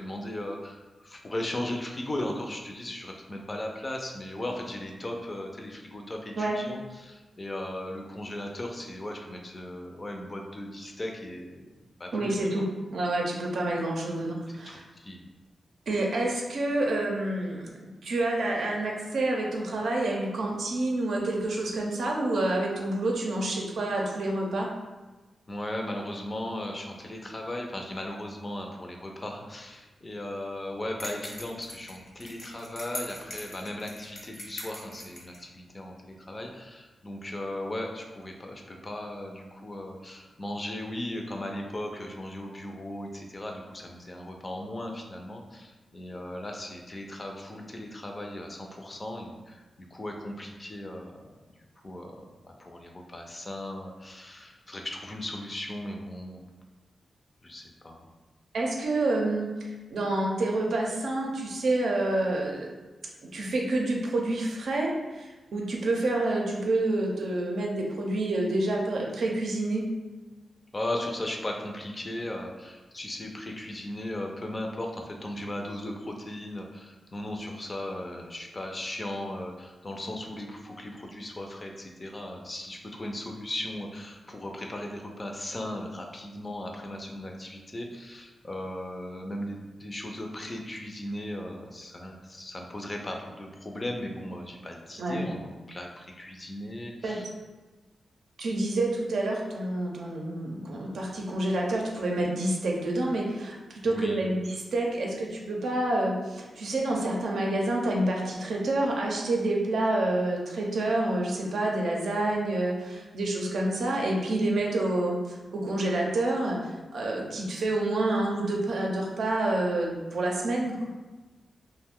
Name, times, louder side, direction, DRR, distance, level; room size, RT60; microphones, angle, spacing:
voice 1, 0.0-11.7 12.0-12.7 14.6-15.3 25.5-49.6 49.9-51.1 51.8-52.1 52.4-56.4 57.4-58.0 70.7-97.3 103.8-104.2, left 1 dB, 30° left, 2 dB, 0.4 m, -37 dB
voice 2, 12.1-12.6 12.9-14.8 15.9-17.7 18.0-24.7 58.5-62.7 63.3-69.8 95.0-95.2 97.0-97.2 98.4-120.8, right 2 dB, 80° right, -1 dB, 0.5 m, -28 dB
sound 1, 31.0-35.4, left 1 dB, 70° left, 0.8 m, -41 dB
2.5 x 2.1 x 3.5 m, 1.2 s
cardioid pair, 85°, 0 cm